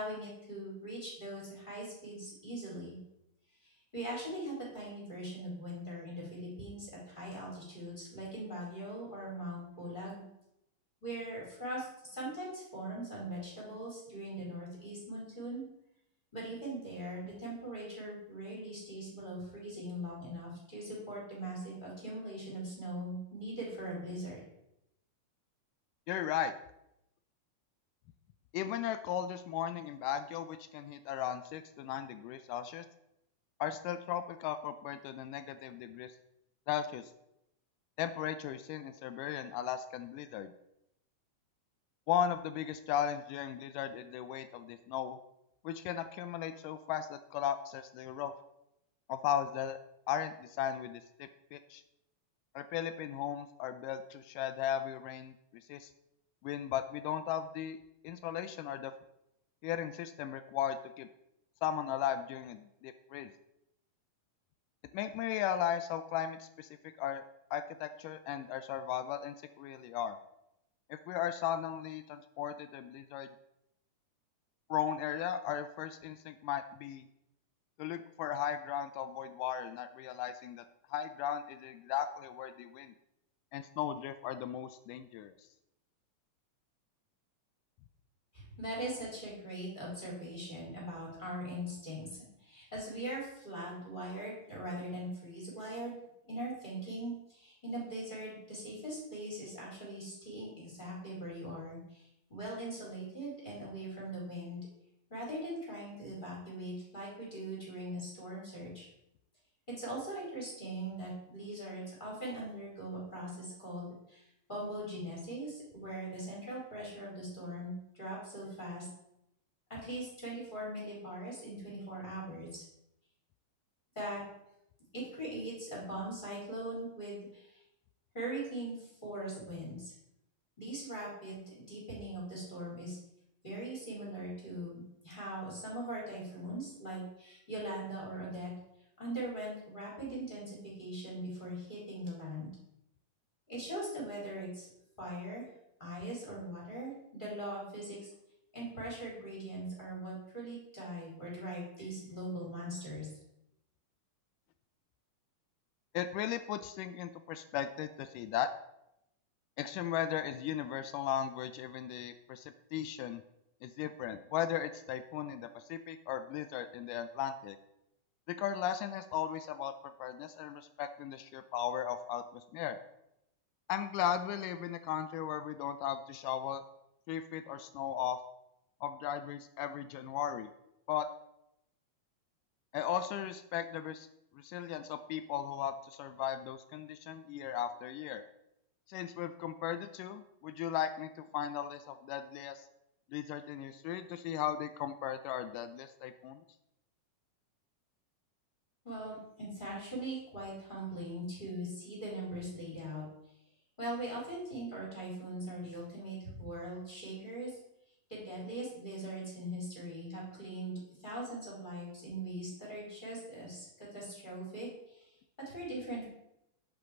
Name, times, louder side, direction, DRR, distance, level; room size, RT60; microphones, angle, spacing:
voice 1, 0.0-3.0 3.6-10.2 11.0-15.6 16.3-24.4 88.3-92.1 92.4-96.0 96.3-102.0 102.3-104.7 105.1-108.9 109.7-118.9 119.7-122.6 123.9-124.2 124.9-127.6 128.1-129.9 130.6-133.0 133.4-138.5 139.0-142.5 143.5-144.7 145.0-145.4 145.8-148.0 148.5-153.1 198.8-203.0 203.8-207.6 208.1-215.1 215.5-216.0, right 1 dB, 15° left, -5 dB, 4.3 m, -41 dB
voice 2, 26.1-26.5 28.5-32.9 33.6-36.1 36.7-37.1 38.0-40.5 42.1-45.2 45.6-48.3 49.1-49.8 50.1-51.8 52.6-55.9 56.4-57.8 58.0-58.9 59.6-61.1 61.6-63.3 64.9-67.2 67.5-70.2 70.9-73.3 74.7-77.1 77.8-82.9 83.5-85.3 155.9-158.5 159.6-163.2 163.6-167.6 168.3-172.8 173.7-176.6 177.1-178.2 178.8-180.5 180.9-181.1 182.7-184.1 184.3-188.2 188.9-192.7 193.1-196.4, left 10 dB, 90° left, 12 dB, 2.1 m, -36 dB
8.2 x 6.9 x 5.2 m, 0.82 s
omnidirectional pair, 3.7 m